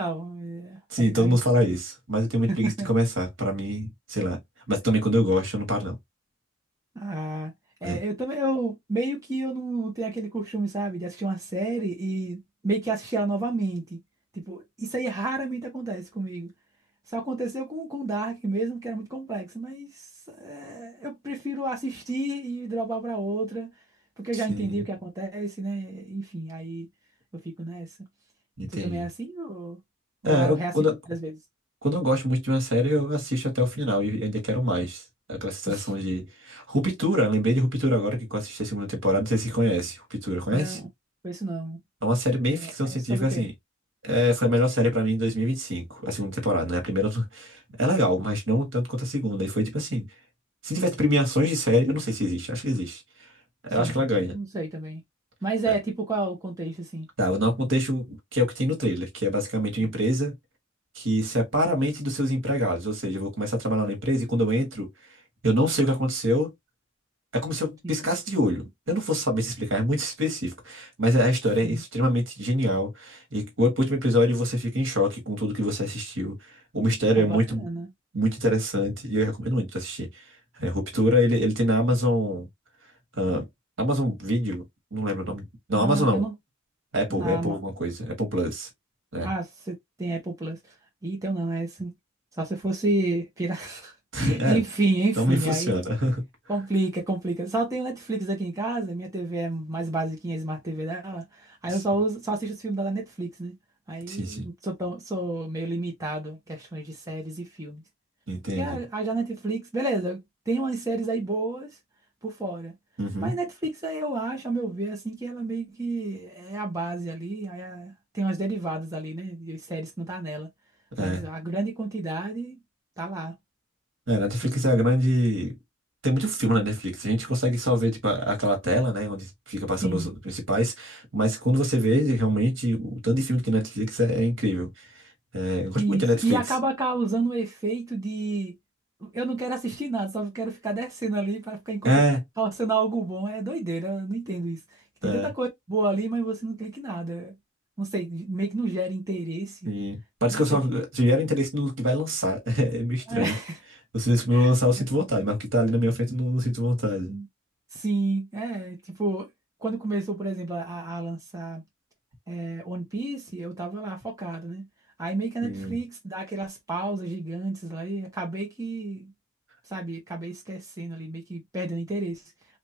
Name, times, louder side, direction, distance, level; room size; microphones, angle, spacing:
voice 1, 0.0-1.4 2.5-2.9 6.9-7.5 7.8-14.0 14.3-16.5 17.1-23.7 24.2-26.9 27.4-27.9 28.8-29.8 30.2-30.7 31.1-31.3 35.7-35.9 40.5-40.8 41.2-41.8 42.5-43.5 53.8-54.1 54.3-55.0 55.4-57.1 59.8-59.9 71.6-71.8 77.0-77.9 85.7-86.3 87.1-87.6 89.2-90.6 91.0-91.9 92.4-95.8 96.5-103.5 103.9-107.8 108.6-110.2 110.5-111.7 112.2-112.7 113.2-120.5 121.0-122.6 123.0-123.3 124.6-124.7 129.8-130.1 135.7-138.5 139.0-141.9 142.4-144.6 145.0-147.3 147.8-149.7 150.3-150.6 153.1-153.6 154.3-154.8 157.1-157.2 157.7-159.3 159.6-161.6 162.3-164.7 165.0-169.1 169.7-172.2, right 2 dB, 15° right, 1.1 m, -30 dB
voice 2, 0.9-4.4 4.7-5.9 7.8-8.0 24.5-24.8 28.6-29.0 30.2-31.0 31.8-35.0 35.3-40.8 42.0-43.5 44.0-50.1 50.6-53.0 53.6-54.3 55.7-55.8 57.2-60.4 60.9-64.9 65.4-66.5 67.3-76.3 76.7-77.6 78.1-80.1 80.6-82.5 83.1-83.5 83.8-84.6 84.9-86.2 86.9-88.7 89.1-89.3 94.1-94.6 95.2-96.2 104.1-104.4 108.3-108.8 113.0-113.3 121.0-121.2 124.1-125.6 126.0-134.9 135.3-136.4 141.8-142.2 145.0-145.3 149.6-153.3 153.9-157.1 165.4-165.8, equal, 70° right, 1.6 m, -25 dB
3.4 x 2.9 x 2.9 m
head